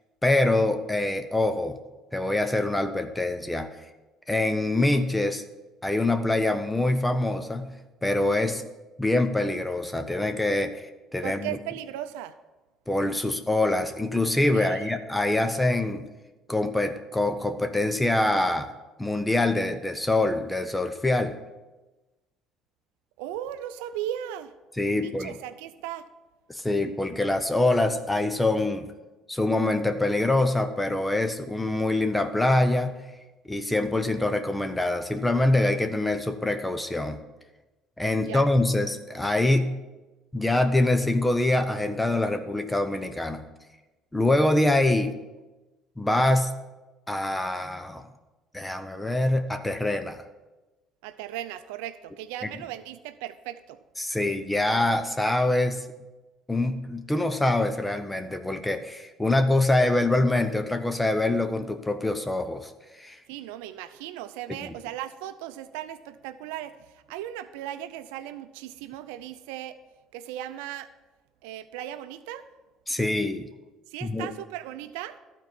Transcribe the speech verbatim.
Pero, eh, ojo, te voy a hacer una advertencia. En Miches hay una playa muy famosa, pero es bien peligrosa. Tiene que tener ¿Por qué es peligrosa? por sus olas. Inclusive ahí, Sí. ahí hacen compet- co- competencia mundial de, de sol, de surfear. Oh, no sabía. Sí, Miches, por- aquí está. sí, porque las olas ahí son sumamente peligrosas, pero es una muy linda playa y cien por ciento recomendada. Simplemente hay que tener su precaución. Ya. Entonces, ahí ya tienes cinco días agendado en la República Dominicana. Luego de ahí vas a, déjame ver, a Terrena. A terrenas, correcto. Que ya me lo vendiste perfecto. Si ya sabes, un- tú no sabes realmente, porque una cosa es verbalmente, otra cosa es verlo con tus propios ojos. Sí, no, me imagino. Se ve, o sea, Sí. las fotos están espectaculares. Hay una playa que sale muchísimo que dice, que se llama eh, Playa Bonita. Sí. Sí, está súper bonita.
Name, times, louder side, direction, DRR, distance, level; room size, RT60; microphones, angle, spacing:
voice 1, 0.2-1.8 2.1-3.7 4.3-5.4 5.8-7.7 8.0-8.6 9.0-11.6 12.9-16.0 16.5-18.7 19.0-21.3 24.8-25.4 26.5-28.9 29.3-32.9 33.4-37.2 38.0-39.7 40.3-43.4 44.1-45.1 46.0-46.5 47.1-48.1 48.5-50.2 54.0-55.8 56.5-63.2 72.9-73.5 74.0-74.3, left 2 dB, 10° left, 8 dB, 0.8 m, -25 dB
voice 2, 11.2-12.3 14.5-14.8 23.2-24.5 25.0-26.1 38.3-38.5 51.0-53.8 63.3-69.8 70.1-70.9 71.4-72.5 73.9-75.2, right 12 dB, 90° right, 12 dB, 0.5 m, -37 dB
12.0 x 4.6 x 7.1 m, 1.1 s
supercardioid pair, 80°, 0 cm